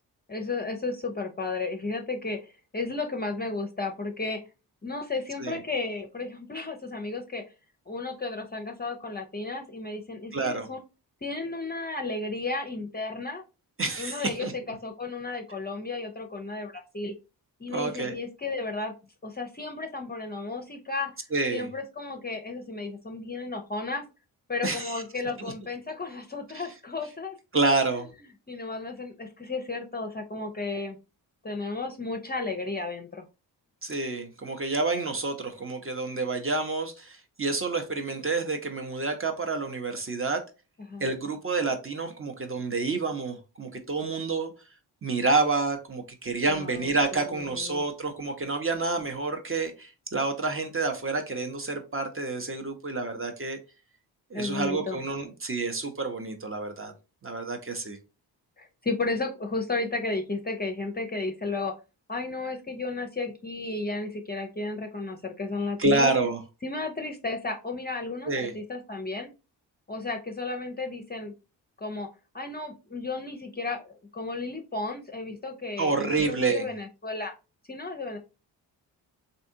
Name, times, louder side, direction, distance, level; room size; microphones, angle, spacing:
voice 1, 0.3-4.4 4.8-7.4 7.9-10.8 11.2-13.4 14.0-17.1 17.6-18.9 19.2-21.1 21.5-24.0 24.5-27.4 28.5-31.0 31.4-33.2 40.8-41.1 46.5-47.8 54.3-55.0 58.6-61.7 62.1-66.1 66.6-69.3 69.9-71.3 71.8-72.1 72.3-77.3 77.7-78.2, left 3 dB, 20° left, 0.6 m, -33 dB
voice 2, 10.3-10.7 13.8-14.5 17.7-18.2 21.3-21.7 24.6-25.0 26.5-26.6 27.5-28.1 33.8-40.4 41.0-44.5 45.0-53.6 54.3-56.9 57.2-58.0 65.8-66.4 68.3-68.5 75.8-76.7, right 3 dB, 30° right, 0.8 m, -28 dB
3.3 x 2.7 x 2.7 m
supercardioid pair, 40°, 46 cm